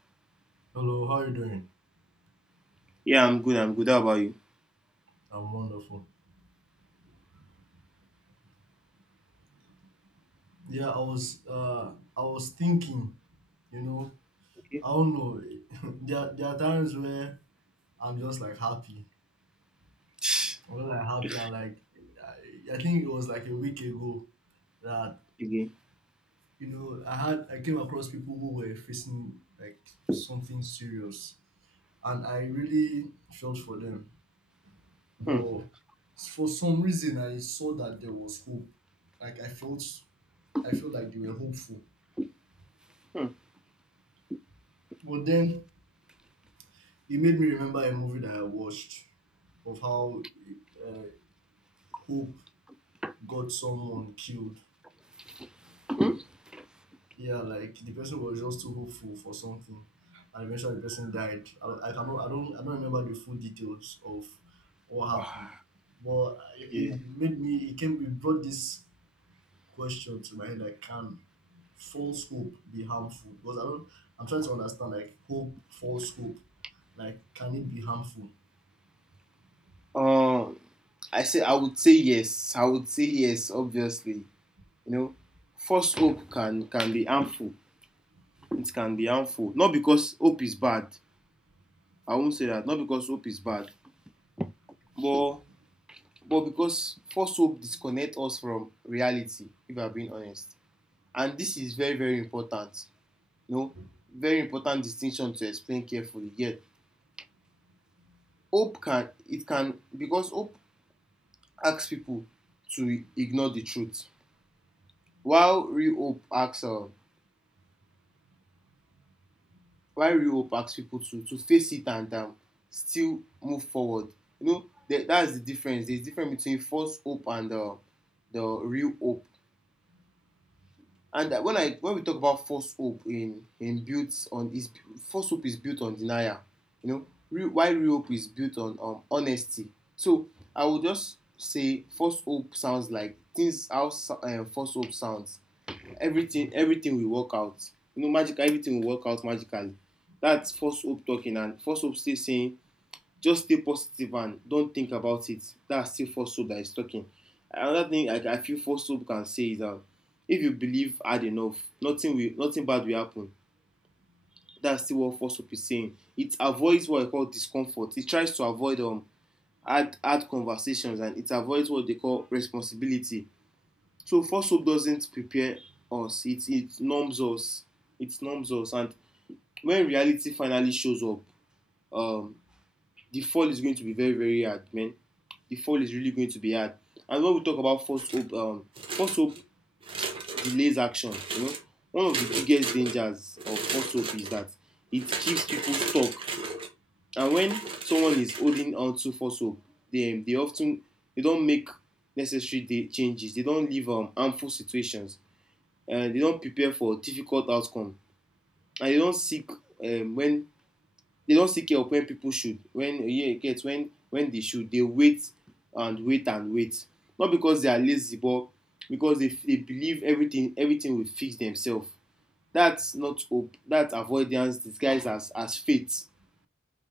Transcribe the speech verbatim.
Hello, how are you doing? Yeah, I'm good. I'm good. How about you? I'm wonderful. Yeah, I was uh I was thinking, you know, Okay. I don't know. there there are times where I'm just like happy. I'm just like happy and like I, I think it was like a week ago that Okay. you know I had I came across people who were facing like something serious and I really felt for them. Hmm. But for some reason I saw that there was hope. Like I felt I felt like they were hopeful. Hmm. But then it made me remember a movie that I watched of how uh, hope got someone killed. Hmm. Yeah, like the person was just too hopeful for something, and eventually the person died. I, I cannot, I don't, I don't remember the full details of what happened, but Yeah. it made me. It came. It brought this question to my head: like, can false hope be harmful? Because I don't. I'm trying to understand like hope, false hope. Like, can it be harmful? Um, I say I would say yes. I would say yes. Obviously, you know, false hope can can be harmful. It can be harmful. Not because hope is bad. I won't say that. Not because hope is bad, but but because false hope disconnect us from reality. If I'm being honest, and this is very very important. You know, very important distinction to explain carefully. Yet, hope can it can because hope asks people to ignore the truth, while real hope asks uh, while real hope asks people to to face it and um, still move forward. You know, there, that's the difference. There's a difference between false hope and uh, the real hope. And uh, when I when we talk about false hope in in built on is false hope is built on denial. You know, real, while real hope is built on um, honesty. So I would just say false hope sounds like things how uh, false hope sounds. Everything everything will work out. You know, magic everything will work out magically. That's false hope talking, and false hope still saying just stay positive and don't think about it. That's still false hope that is talking. Another thing I, I feel false hope can say is that if you believe hard enough, nothing will nothing bad will happen. That's still what false hope is saying. It avoids what I call discomfort. It tries to avoid um hard hard conversations, and it avoids what they call responsibility. So false hope doesn't prepare us. It it numbs us. It numbs us, and when reality finally shows up, um, the fall is going to be very very hard, man. The fall is really going to be hard. And when we talk about false hope, um, false hope delays action. You know, one of the biggest dangers of false hope is that it keeps people stuck. And when someone is holding on to false hope, they they often they don't make necessary de- changes. They don't leave um, harmful situations, and they don't prepare for difficult outcome, and they don't seek um, when they don't seek help when people should. When yeah, get when when they should, they wait and wait and wait. Not because they are lazy, but because they, they believe everything everything will fix themselves. That's not hope. That's avoidance disguised as as faith.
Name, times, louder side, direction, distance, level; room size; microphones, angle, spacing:
voice 1, 0.7-1.6 5.3-6.0 10.6-13.1 13.7-14.1 14.8-17.4 18.0-19.0 20.7-24.3 24.8-25.2 26.6-29.7 30.1-31.3 32.0-34.0 35.2-35.6 36.2-38.7 39.2-40.0 40.6-41.8 45.0-45.6 47.1-49.0 49.6-51.2 52.1-52.3 53.2-54.5 57.2-59.8 60.1-64.3 64.9-65.5 66.0-68.8 69.8-71.2 71.8-76.4 77.0-78.3 103.7-103.9, right 1 dB, 85° right, 1.3 m, -33 dB
voice 2, 3.1-4.3 14.7-14.8 20.2-20.6 21.2-21.5 25.4-25.7 30.1-30.2 35.3-35.4 40.5-40.8 42.2-42.3 43.1-43.3 44.3-44.4 53.0-53.1 55.4-55.5 55.9-56.2 56.5-56.6 65.1-65.4 66.7-67.0 79.9-80.6 81.1-84.2 84.9-85.1 85.6-87.6 88.5-90.9 92.1-93.7 94.4-94.5 95.0-95.4 96.3-100.4 101.1-102.8 103.5-103.7 104.1-106.6 108.5-110.5 111.6-112.2 112.7-114.0 115.2-116.9 120.0-122.3 122.7-124.1 124.4-124.6 124.9-127.8 128.3-129.2 131.1-136.4 136.8-137.0 137.3-139.7 140.0-140.3 140.6-141.1 141.4-145.4 145.7-147.7 148.0-149.7 150.2-152.5 153.2-157.0 157.5-159.8 160.3-163.3 164.6-165.9 166.2-169.0 169.7-173.2 174.1-177.6 178.0-178.9 179.6-181.2 181.9-182.3 183.1-184.9 185.5-186.7 187.1-188.6 189.0-189.3 190.4-191.6 191.9-194.5 194.9-196.2 197.1-199.6 199.9-200.8 201.2-201.8 202.2-205.1 205.9-207.9 208.8-210.4 211.3-215.2 215.7-216.8 217.2-218.5 218.9-221.9 222.5-226.0, right 1 dB, 5° right, 0.3 m, -28 dB
sound 1, 188.0-188.3 188.8-189.4 189.8-190.6 191.1-191.6 192.1-192.9 193.4-194.4 194.9-196.7 197.2-198.6, right 4 dB, 25° right, 1.0 m, -33 dB
5.2 x 5.1 x 3.6 m
head